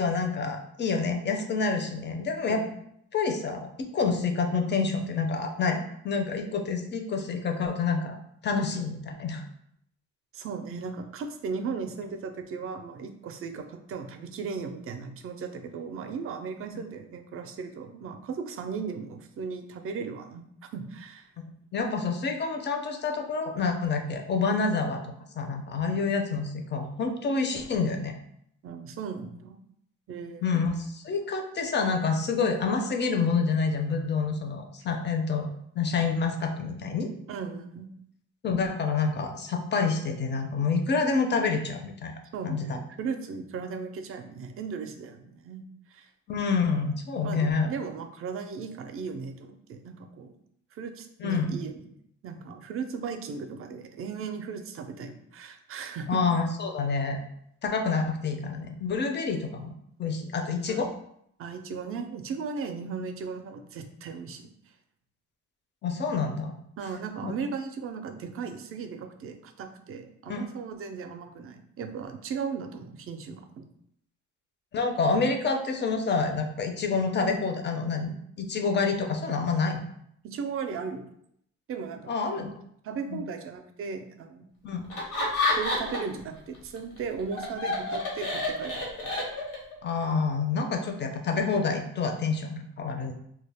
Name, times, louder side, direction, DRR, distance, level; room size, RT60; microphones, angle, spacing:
voice 1, 0.0-2.6 3.1-8.2 8.4-9.4 21.7-25.0 25.4-28.1 30.4-37.1 38.4-42.1 42.4-42.8 46.3-47.7 51.2-51.5 56.1-57.2 57.6-59.7 60.0-60.9 65.8-66.5 67.2-67.3 70.3-70.4 74.7-79.8 82.1-82.5 83.1-83.2 84.6-84.9 89.8-93.1, left 4 dB, 35° left, 4 dB, 0.4 m, -28 dB
voice 2, 10.3-20.4 20.7-21.2 28.6-29.6 30.1-30.7 37.3-37.9 42.3-46.1 47.2-50.3 50.7-51.9 52.2-56.2 60.7-60.8 61.4-64.5 66.8-73.7 80.2-81.1 81.7-82.5 82.8-84.5 85.6-89.1, right 5 dB, 45° right, 6 dB, 0.4 m, -37 dB
Laughter, 84.9-86.2 86.5-89.7, left 2 dB, 85° left, 0.9 m, -29 dB
2.2 x 2.0 x 3.3 m, 0.72 s
cardioid pair, 90°, 30 cm